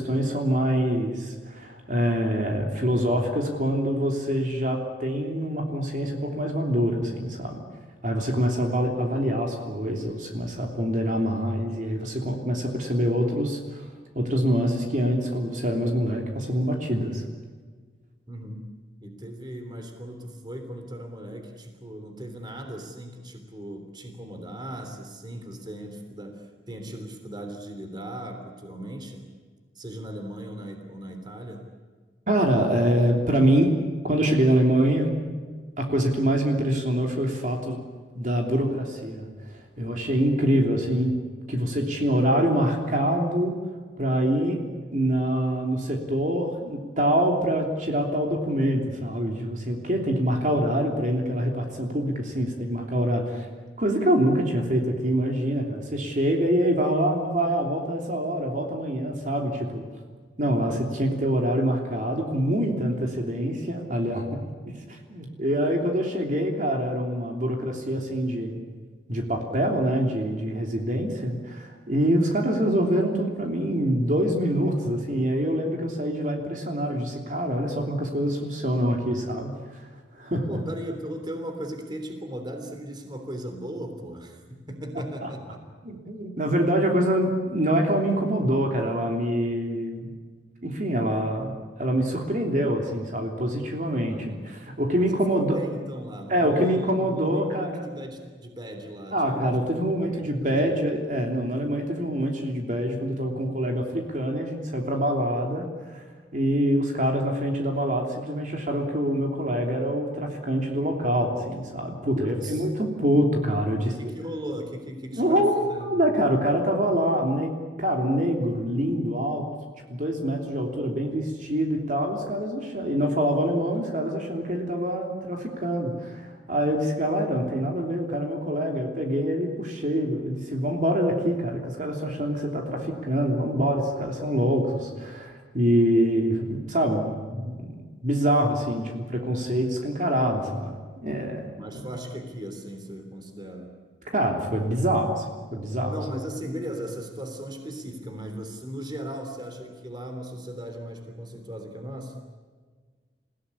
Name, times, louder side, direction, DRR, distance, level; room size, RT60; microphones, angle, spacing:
voice 1, 0.0-7.6 8.0-13.8 14.1-17.2 32.3-33.7 34.0-35.1 35.8-37.8 38.1-41.1 41.5-43.5 44.0-44.6 44.9-53.5 53.8-59.8 60.4-64.4 64.9-68.6 69.1-80.5 85.2-85.3 85.8-90.1 90.6-95.6 96.3-97.9 99.1-105.7 105.9-106.0 106.3-113.9 115.1-115.5 115.8-117.5 117.8-119.5 119.9-137.8 138.0-140.8 141.0-141.5 141.7-141.8 144.1-146.0, equal, 45° right, 2 dB, 3.2 m, -25 dB
voice 2, 18.3-18.6 19.0-29.3 29.8-31.6 80.5-85.6 94.1-94.5 95.3-99.8 100.0-100.8 112.1-112.7 113.7-116.0 141.6-143.8 145.9-152.2, right 1 dB, 25° right, 5 dB, 3.3 m, -37 dB
28.5 x 17.0 x 9.9 m, 1.5 s
head